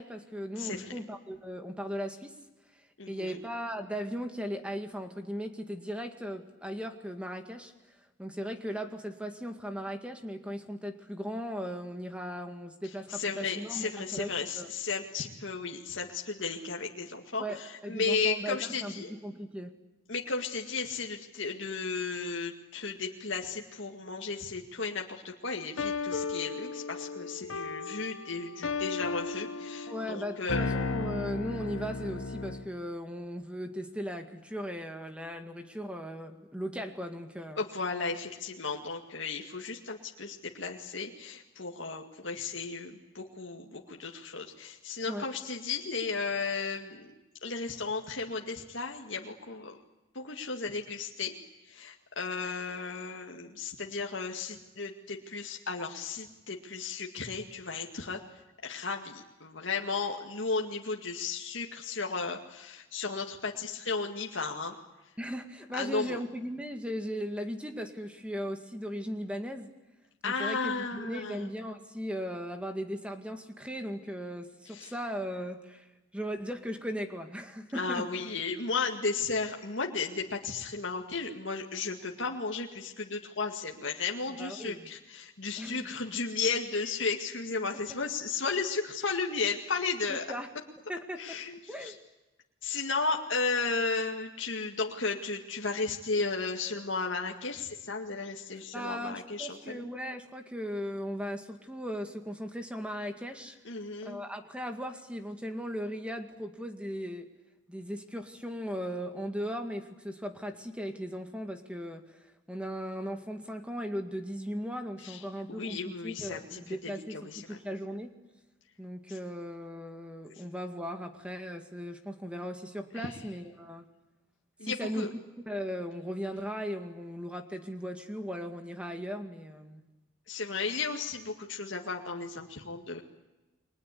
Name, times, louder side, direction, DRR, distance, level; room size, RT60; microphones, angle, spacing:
voice 1, 0.0-2.3 3.1-7.7 8.2-14.7 17.4-19.7 29.9-37.6 45.1-45.3 65.2-69.7 70.2-75.9 76.1-78.1 84.4-84.9 85.6-85.9 90.1-90.5 90.9-91.4 91.7-92.0 98.7-103.6 104.0-107.3 107.7-112.2 112.5-118.1 118.8-123.8 124.6-125.1 125.5-129.8, equal, 5° right, 6 dB, 2.1 m, -37 dB
voice 2, 0.6-1.0 3.0-3.4 13.1-19.1 20.1-30.7 37.6-47.1 47.4-49.8 50.1-51.4 51.6-58.2 58.6-64.8 65.7-66.2 70.2-71.5 74.7-74.9 77.7-90.2 91.2-92.0 92.6-99.9 103.7-104.2 115.0-115.2 115.5-117.6 119.1-119.2 120.3-120.4 122.9-123.2 124.6-125.1 130.3-133.0, left 4 dB, 65° left, 1 dB, 2.0 m, -34 dB
sound 1, 25.8-32.7, left 3 dB, 80° left, 1.1 m, -35 dB
30.0 x 23.0 x 8.4 m, 1.1 s
head